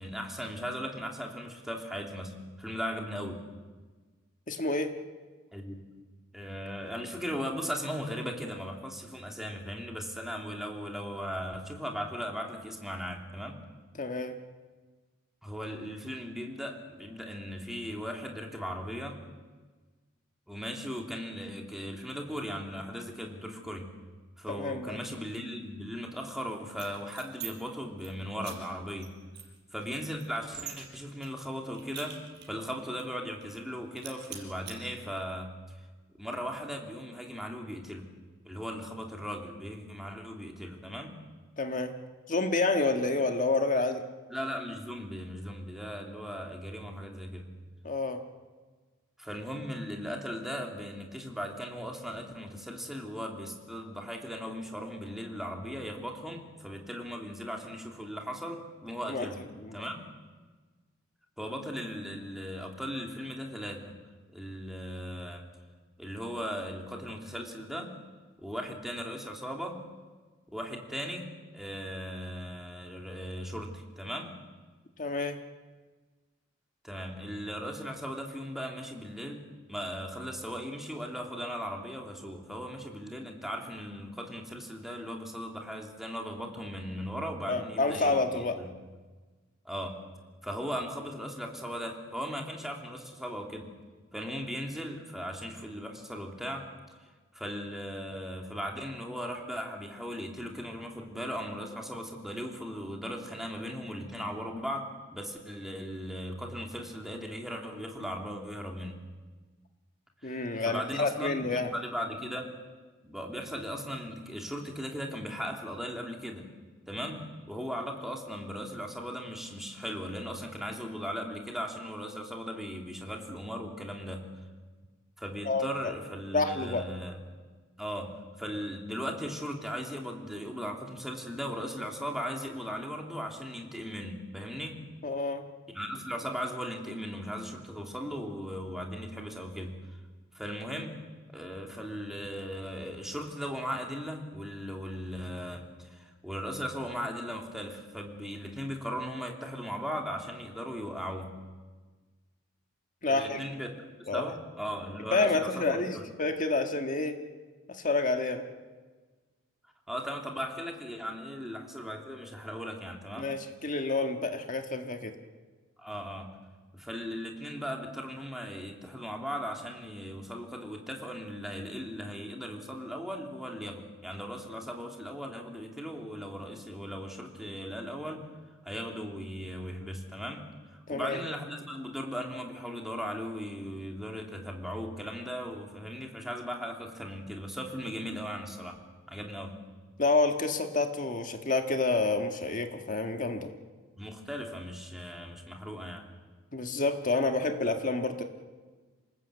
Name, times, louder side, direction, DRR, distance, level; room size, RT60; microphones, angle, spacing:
voice 1, 0.0-3.4 5.5-5.8 6.3-13.6 15.4-19.2 20.5-23.9 24.4-29.1 29.7-32.2 32.5-35.5 36.2-38.1 38.4-41.2 44.3-47.5 49.2-59.4 59.7-60.0 61.4-64.0 64.3-65.4 66.0-67.9 68.4-69.8 70.5-74.3 76.8-88.7 89.6-90.0 90.4-93.7 94.1-96.7 97.3-109.0 110.2-112.5 113.0-116.5 116.9-124.3 125.2-127.2 127.8-134.8 135.7-139.8 140.3-141.0 141.3-151.3 153.1-156.0 159.9-163.3 165.8-166.4 166.7-178.3 178.6-180.5 180.9-188.8 189.1-189.6 194.0-196.1, equal, ahead, 1 dB, 3.0 m, -38 dB
voice 2, 4.5-4.9 14.0-14.4 24.5-25.0 41.6-41.9 42.3-44.0 47.8-48.2 59.1-59.3 59.6-59.8 75.0-75.4 87.5-88.6 110.2-111.7 125.5-125.7 126.3-126.8 135.0-135.4 153.0-153.4 154.1-154.3 155.1-157.2 157.7-158.4 163.2-165.2 180.9-181.2 190.0-193.5 196.5-198.2, left 3 dB, 40° left, 6 dB, 1.7 m, -29 dB
sound 1, 26.7-27.5 27.8-28.1 28.4-28.5 29.0-29.1 29.3-30.8 31.2-32.6 33.0-33.1 33.4-33.7 34.0-34.8, right 9 dB, 55° right, 5.3 m, -43 dB
27.0 x 19.5 x 8.2 m, 1.3 s
head